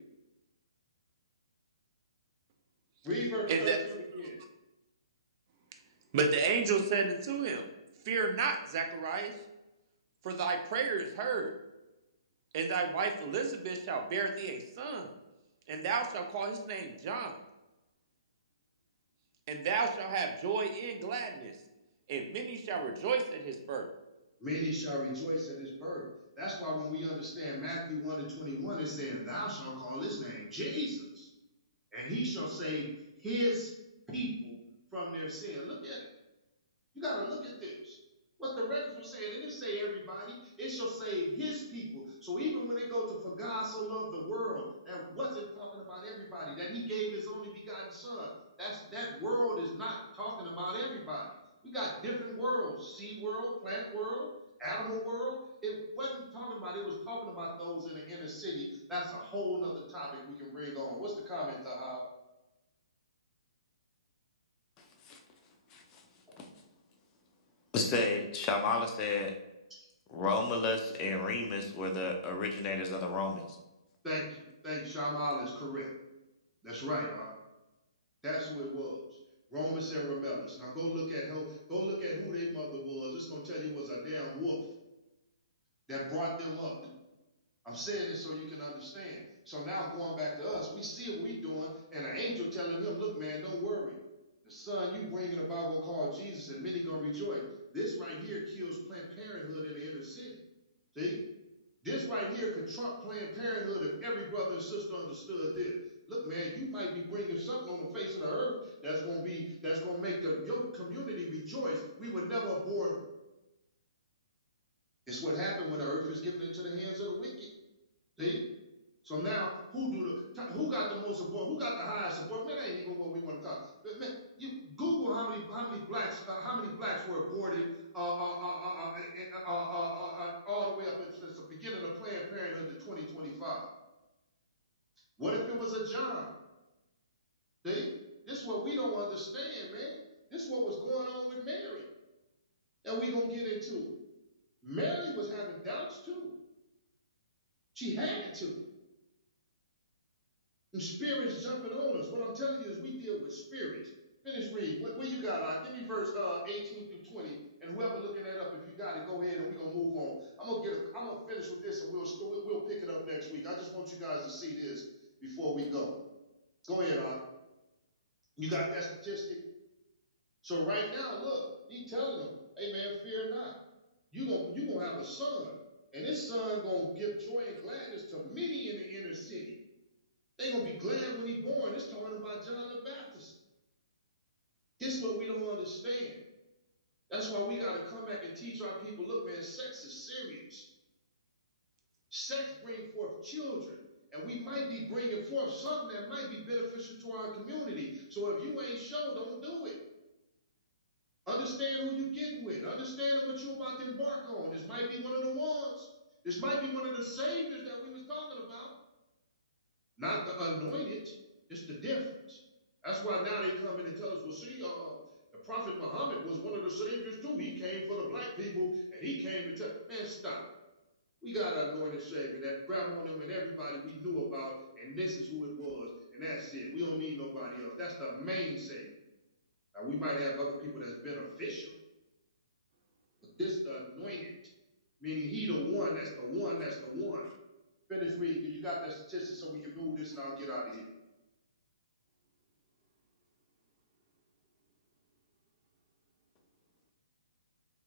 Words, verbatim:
Read verse thirty-two again. But the angel said unto him, Fear not, Zacharias, for thy prayer is heard, and thy wife Elizabeth shall bear thee a son, and thou shalt call his name John. And thou shalt have joy and gladness, and many shall rejoice at his birth. Many shall rejoice at his birth. That's why when we understand Matthew one and twenty-one, it says, Thou shalt call his name Jesus, and he shall save his people from their sin. Look at it. You got to look at this. What the records were saying, it didn't say everybody. It shall save his people. So even when they go to for God so loved the world, that wasn't talking about everybody, that he gave his only begotten son. That's, that world is not talking about everybody. We got different worlds, seed world, plant world, animal world. It wasn't talking about, it was talking about those in the inner city. That's a whole other topic we can bring on. What's the comment, Tahab? Said Shamala said Romulus and Remus were the originators of the Romans. Thank you. Thank you. Shamala is correct. That's right, huh? That's who it was. Romulus and Remus. Now go look at who go look at who their mother was. It's gonna tell you it was a damn wolf that brought them up. I'm saying this so you can understand. So now going back to us, we see what we doing, and an angel telling them, look, man, don't worry. The son you bringing about will call Jesus, and many gonna rejoice. This right here kills Planned Parenthood in the inner city. See? This right here could trump Planned Parenthood if every brother and sister understood this. Look, man, you might be bringing something on the face of the earth that's gonna be that's gonna make the your community rejoice. We would never abort them. It's what happened when the earth is given into the hands of the wicked. See? So now, who do the who got the most support? Who got the highest support? Man, that ain't even what we want to talk. But man, you Google how many how many blacks uh, how many blacks were aborted uh, uh, uh, uh, uh, uh, uh, uh, all the way up into the beginning of Planned Parenthood to twenty twenty-five. What if it was a John? See, this is what we don't understand, man. This is what was going on with Mary, and we gonna get into. Mary was having doubts too. She had to. And spirits jumping on us. What I'm telling you is we deal with spirits. Finish read. What, what you got? Uh, give me verse uh, eighteen through twenty. And whoever looking that up, if you got it, go ahead and we're gonna move on. I'm gonna get. A, I'm gonna finish with this, and we'll we'll pick it up next week. I just want you guys to see this before we go. Go ahead, uh. You got that statistic? So right now, look, he telling them, hey man, fear not. You gonna you gonna have a son, and this son gonna give joy and gladness to many in the inner city. They're going to be glad when he's born. It's talking about John the Baptist. This is what we don't understand. That's why we got to come back and teach our people, look, man, sex is serious. Sex brings forth children. And we might be bringing forth something that might be beneficial to our community. So if you ain't sure, don't do it. Understand who you're getting with. Understand what you're about to embark on. This might be one of the ones. This might be one of the saviors that we was talking about. Not the anointed, it's the difference. That's why now they come in and tell us, well, see, uh, the Prophet Muhammad was one of the saviors too. He came for the black people, and he came to tell, man, stop. We got an anointed savior that grandma and everybody we knew about, and this is who it was, and that's it. We don't need nobody else. That's the main savior. Now, we might have other people that's beneficial, but this is the anointed, meaning he the one, that's the one, that's the one. Finish reading. You got that statistic so we can move this and I'll get out of here.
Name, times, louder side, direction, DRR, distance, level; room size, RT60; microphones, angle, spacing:
voice 1, 3.0-4.4 24.4-26.0 26.4-31.3 31.9-32.9 33.2-33.7 34.1-34.6 34.9-36.1 36.9-38.0 38.4-48.3 48.6-51.3 51.6-54.3 54.6-62.0 69.7-69.8 74.0-75.9 76.6-77.3 78.2-79.0 79.5-84.6 85.9-86.7 87.6-94.0 94.4-97.4 97.7-100.4 100.9-101.2 101.8-105.8 106.1-113.0 115.1-117.5 118.2-118.4 119.0-123.6 123.8-124.1 124.4-133.6 135.2-136.3 137.6-137.9 138.3-140.0 140.3-141.8 142.8-143.9 144.6-146.3 147.7-148.5 150.7-153.8 154.2-164.8 165.2-165.9 166.7-167.2 168.4-169.4 170.4-171.4 171.7-172.3 172.5-173.5 174.1-175.6 175.9-179.5 180.4-183.3 184.8-186.2 187.1-190.6 192.1-193.8 194.1-199.7 201.3-205.9 206.2-208.7 210.0-211.1 211.5-212.4 212.8-215.0 215.4-220.4 221.2-228.9 229.7-231.7 233.4-234.3 235.0-237.2 237.9-240.9, equal, 5° right, -8 dB, 0.8 m, -36 dB
voice 2, 6.1-7.6 8.0-9.3 10.2-11.5 12.5-15.1 15.7-17.3 19.5-21.6 22.1-23.9, right 5 dB, 40° right, 5 dB, 0.4 m, -32 dB
voice 3, 67.7-69.4 70.1-73.6, left 3 dB, 20° left, 2 dB, 0.4 m, -32 dB
2.8 x 2.5 x 2.3 m, 0.95 s
figure-of-eight pair, 130°, 3 cm